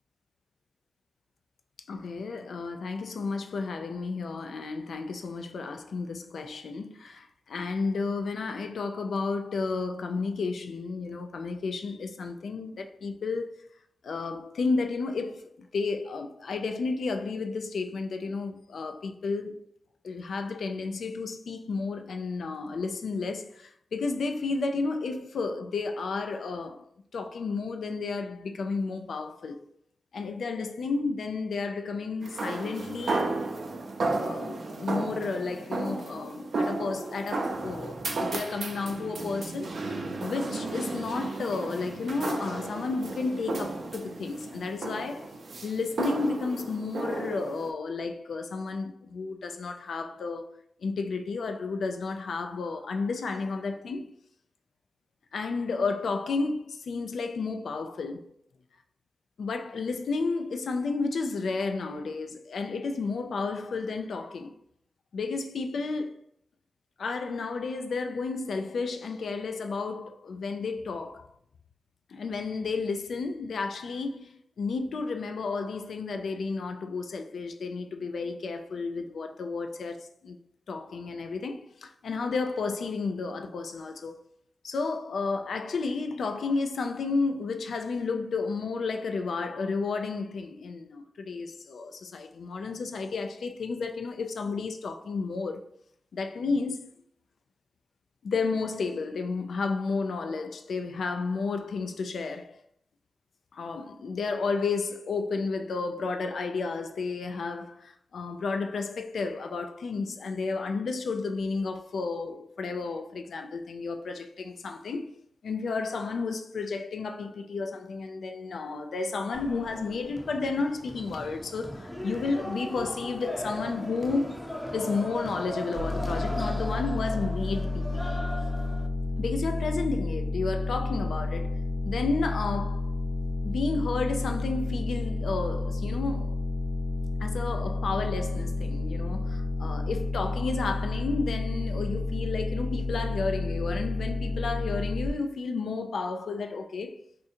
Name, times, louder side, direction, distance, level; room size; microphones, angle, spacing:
voice 1, 1.9-13.6 14.0-19.6 20.0-26.8 27.1-29.6 30.1-33.4 34.1-45.3 45.6-50.5 50.8-54.1 55.3-58.2 59.4-64.5 65.1-66.1 67.0-71.3 72.1-80.4 80.7-84.2 84.6-95.6 96.1-96.9 98.2-102.6 103.5-115.1 115.4-124.4 124.7-128.2 129.2-131.5 131.9-132.9 133.4-136.4 137.2-147.0, left 4 dB, 85° left, 0.3 m, -32 dB
sound 1, 32.2-47.7, right 3 dB, 80° right, 0.5 m, -33 dB
sound 2, 119.3-128.9, left 1 dB, 10° left, 0.5 m, -38 dB
sound 3, 125.8-145.1, left 2 dB, 45° right, 0.7 m, -31 dB
2.5 x 2.5 x 4.1 m
cardioid pair, 45°, 0 cm